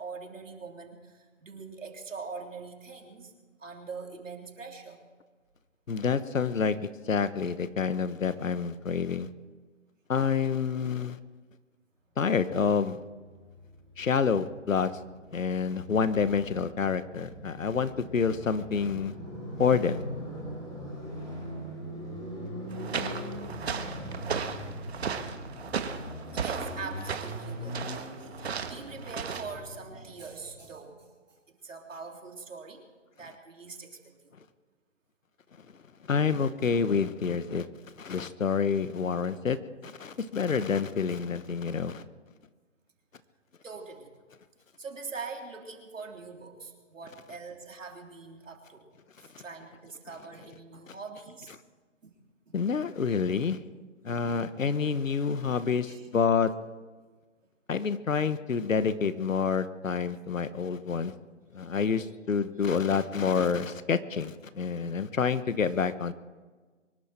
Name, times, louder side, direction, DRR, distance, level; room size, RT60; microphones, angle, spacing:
voice 1, 0.0-3.3 3.6-5.1 26.3-27.9 28.2-32.9 33.2-34.4 43.6-44.1 44.8-48.9 49.2-51.5 52.0-52.1 52.5-52.6 54.0-54.1 55.9-56.1 61.8-62.1 62.6-62.7, right 4 dB, 75° right, 2 dB, 3.6 m, -43 dB
voice 2, 5.9-9.3 10.1-11.2 12.2-13.0 14.0-14.9 15.3-19.1 19.6-20.0 36.1-37.7 38.0-39.6 39.8-42.0 49.3-49.4 52.5-53.6 54.0-56.5 57.7-61.1 61.5-66.1, left 6 dB, 85° left, 13 dB, 1.2 m, -28 dB
Motorcycle, 12.9-30.7, equal, 10° left, 5.9 m, -41 dB
sound 1, 22.7-29.6, right 6 dB, 55° right, 1.5 m, -36 dB
24.0 x 12.5 x 4.4 m, 1.4 s
hypercardioid pair, 155°, 38 cm